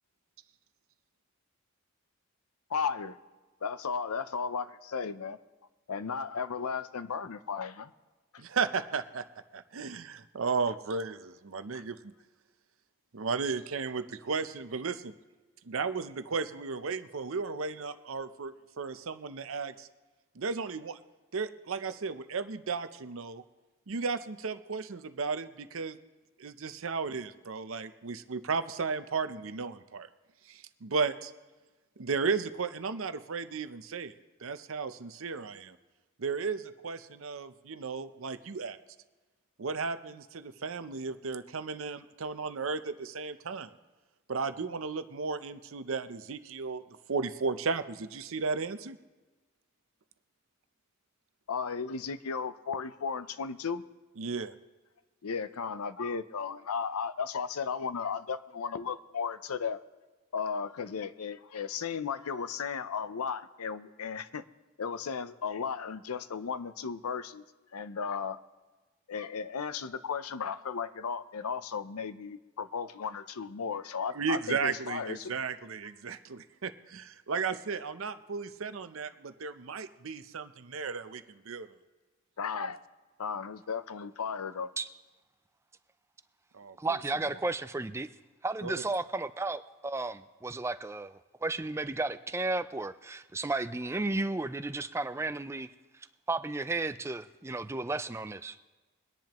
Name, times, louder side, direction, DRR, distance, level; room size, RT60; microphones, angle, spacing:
voice 1, 2.7-3.2 3.6-5.4 5.9-7.9 51.5-53.8 55.2-59.8 60.3-64.4 64.8-67.4 67.7-68.4 69.1-75.4 82.4-82.8 83.2-84.7, left 6 dB, 90° left, 13 dB, 0.6 m, -35 dB
voice 2, 8.4-9.2 9.5-12.0 13.1-15.1 15.7-19.9 20.3-21.0 21.3-23.4 23.9-26.0 26.4-30.1 30.5-31.3 32.0-34.1 34.4-35.8 36.2-38.8 39.6-43.7 44.3-49.0 54.2-54.5 74.1-81.7 86.5-87.0 88.6-88.7, right 5 dB, 65° right, 11 dB, 0.6 m, -34 dB
voice 3, 86.8-88.1 88.4-95.7 96.3-98.6, right 2 dB, 10° right, 12 dB, 0.3 m, -33 dB
22.5 x 10.5 x 3.0 m, 1.2 s
head